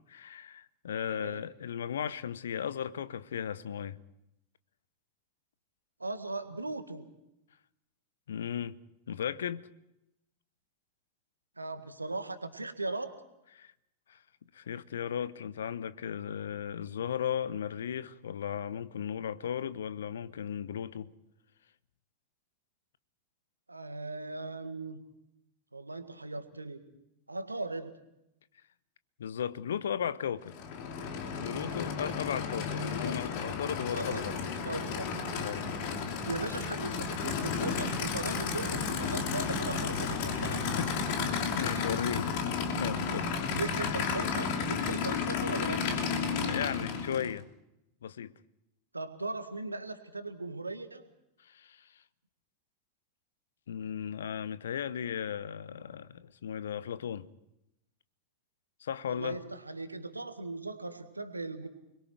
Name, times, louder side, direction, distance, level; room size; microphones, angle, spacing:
voice 1, 0.0-4.0 8.3-8.8 9.1-9.7 13.5-13.7 14.1-14.2 14.5-21.1 29.2-30.6 31.4-34.4 35.4-35.7 39.3-39.6 40.5-40.9 41.2-42.3 42.8-43.3 43.7-44.0 46.3-47.5 48.0-48.3 51.4-52.0 53.7-57.3 58.8-59.4, left 8 dB, 65° left, 0.8 m, -36 dB
voice 2, 1.1-1.4 6.0-7.0 11.6-13.1 23.7-25.0 25.7-26.8 27.3-27.9 32.7-33.2 33.9-34.3 34.6-35.1 36.2-40.8 43.5-45.9 48.9-51.0 59.1-61.7, right 2 dB, 80° right, 1.8 m, -38 dB
Aircraft / Idling, 30.4-47.4, left 5 dB, 45° left, 3.1 m, -33 dB
29.0 x 21.5 x 4.7 m
figure-of-eight pair, 90°, 0 cm